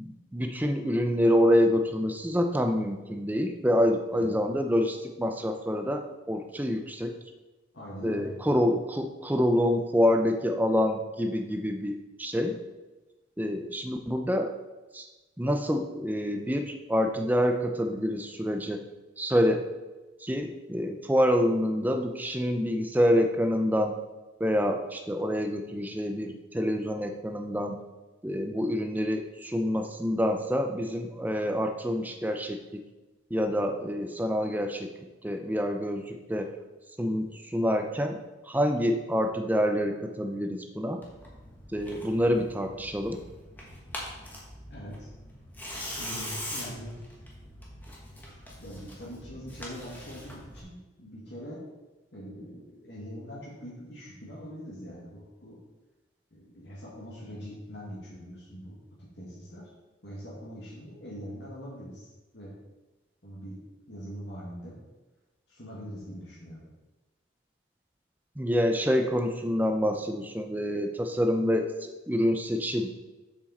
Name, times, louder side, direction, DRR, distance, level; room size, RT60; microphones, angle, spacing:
voice 1, 0.0-7.2 8.0-12.6 13.4-14.5 14.9-15.0 15.4-18.8 19.2-19.6 20.2-24.0 24.4-27.8 28.2-32.8 33.3-34.9 35.2-36.5 37.0-38.2 38.5-41.0 41.7-43.2 68.4-72.9, equal, 10° right, 5 dB, 0.5 m, -27 dB
voice 2, 7.7-8.4 44.7-45.1 45.5-47.0 48.3-51.6 52.1-55.6 56.3-59.7 60.0-62.5 63.2-63.6 63.9-64.8 65.5-66.6, equal, 60° left, -6 dB, 1.8 m, -43 dB
Tearing, 41.0-50.6, left 1 dB, 10° left, 1.4 m, -42 dB
7.4 x 7.2 x 4.2 m, 1.1 s
head